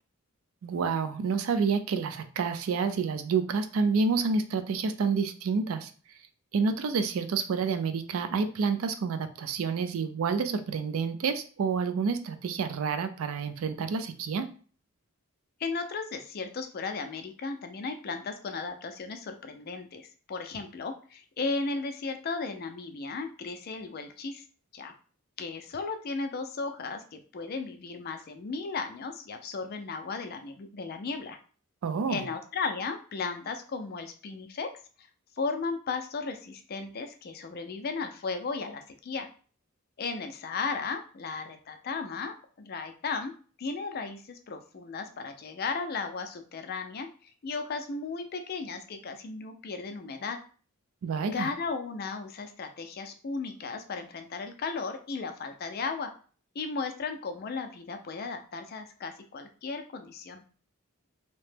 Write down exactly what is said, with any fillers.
Wow, no sabía que las acacias y las yucas también usan estrategias tan distintas. ¿En otros desiertos fuera de América hay plantas con adaptaciones igual de sorprendentes o alguna estrategia rara para enfrentar la sequía? En otros desiertos fuera de América también hay plantas con adaptaciones sorprendentes. Por ejemplo, en el desierto de Namibia crece el welchitsia, que solo tiene dos hojas que pueden vivir más de mil años y absorben agua de la, neb- de la niebla. En Oh, Australia, plantas como el spinifex forman pastos resistentes que sobreviven al fuego y a la sequía. En el Sahara, la retatama, raitam, tiene raíces profundas para llegar al agua subterránea y hojas muy pequeñas que casi no pierden humedad. vaya. Cada una usa estrategias únicas para enfrentar el calor y la falta de agua y muestran cómo la vida puede adaptarse a casi cualquier condición.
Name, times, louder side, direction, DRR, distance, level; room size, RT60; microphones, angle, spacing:
voice 1, 0.6-5.9 6.5-14.5 31.8-32.2 51.0-51.5, right 5 dB, 70° right, 9 dB, 0.4 m, -29 dB
voice 2, 15.6-24.4 24.7-24.9 25.4-31.4 32.1-34.7 35.4-39.3 40.0-43.3 43.6-50.4 51.3-56.1 56.5-60.4, left 4 dB, 45° left, 7 dB, 0.4 m, -35 dB
2.8 x 2.1 x 3.2 m, 0.40 s
head